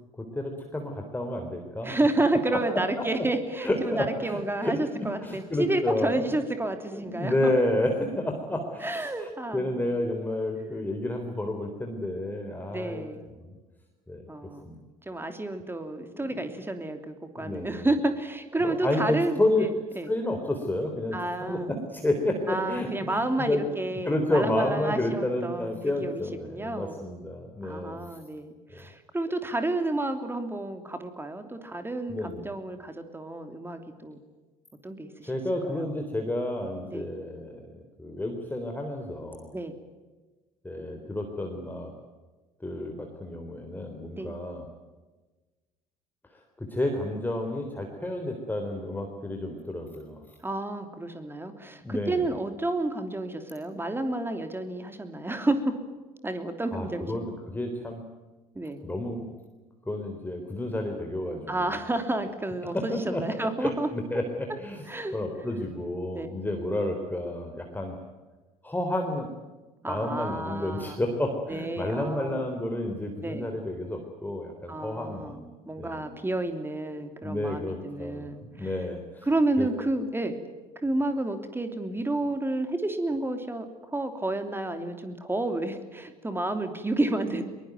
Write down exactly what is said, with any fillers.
고때로 탁 한번 갔다 오면 안 될까? 그러면 다르게 기분 다르게 뭔가 하셨을 것 같은데 씨디를 꼭 전해 그렇죠. 주셨을 것 같으신가요? 네. 아. 그래서 내가 정말 그 얘기를 한번 걸어 볼 텐데 아이 네. 참. 네 어 그렇습니다. 좀 아쉬운 또 스토리가 있으셨네요, 그 곡과는. 네네. 그러면 뭐 또 아니 뭐 다른 예 스토리 예. 스토리는 없었어요. 그냥 아. 아 그냥 마음만 그냥 이렇게 그렇죠. 마음만 그랬다는 말랑말랑하셨던 그 표현이죠. 네 기억이시군요. 맞습니다. 네. 아 네. 네. 그럼 또 다른 음악으로 한번 가 볼까요? 또 다른 네네. 감정을 가졌던 음악이 또 어떤 게 제가 있으셨을까요? 그건 인제 제가 네. 인제 그 외국 생활하면서 네. 이제 들었던 음악들 같은 경우에는 네. 뭔가 그 제 감정이 잘 표현됐다는 음악들이 좀 있더라고요. 아 그러셨나요? 그때는 네네. 어떤 감정이셨어요? 말랑말랑 여전히 하셨나요? 아니면 어떤 아 그건 감정이셨나요? 그게 참 네. 너무 그거는 인제 굳은 살이 배겨 아 가지고 그건 없어지셨나요? 네. 그건 없어지고 네. 인제 뭐라 그럴까 약간 허한 마음만 남은 아 거지요. 네. 아 말랑말랑한 거는 인제 굳은 네. 살이 배겨서 없고 약간 허한 아 마음. 네. 뭔가 비어 있는 그런 네 마음이 드는. 그렇죠. 네. 그러면은 그래서 그 예 그 음악은 어떻게 좀 위로를 해 주시는 것이어 커 거였나요? 아니면 좀 더 왜 더 마음을 비우게 만든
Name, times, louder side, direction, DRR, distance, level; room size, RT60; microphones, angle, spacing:
voice 1, 0.2-1.9 2.7-2.8 3.6-6.2 6.9-13.0 13.4-13.5 14.1-14.3 14.6-14.8 16.1-16.5 17.3-17.9 18.6-19.7 20.1-23.7 23.9-28.1 28.7-28.9 32.1-32.5 35.2-39.6 40.6-41.9 42.6-44.6 46.3-50.2 51.8-52.3 56.7-58.0 58.8-59.3 59.9-61.8 62.6-63.2 63.6-64.8 65.1-68.0 68.6-69.3 69.9-75.5 75.8-76.2 77.2-79.3 79.6-79.7, left 1 dB, 10° left, 3 dB, 3.7 m, -30 dB
voice 2, 1.8-7.3 8.8-9.8 12.7-13.2 14.3-20.1 21.1-21.7 22.5-27.0 27.6-34.2 34.8-35.3 35.6-35.9 36.9-37.1 39.5-39.7 44.1-44.4 50.4-55.8 56.2-57.3 58.5-58.8 61.5-63.9 64.9-65.2 66.1-66.3 66.7-66.9 69.8-71.0 71.5-72.5 73.2-73.5 74.7-78.8 79.2-80.4 80.7-87.4, right 2 dB, 10° right, 7 dB, 3.1 m, -30 dB
23.0 x 22.5 x 9.3 m, 1.2 s
figure-of-eight pair, 60°, 19 cm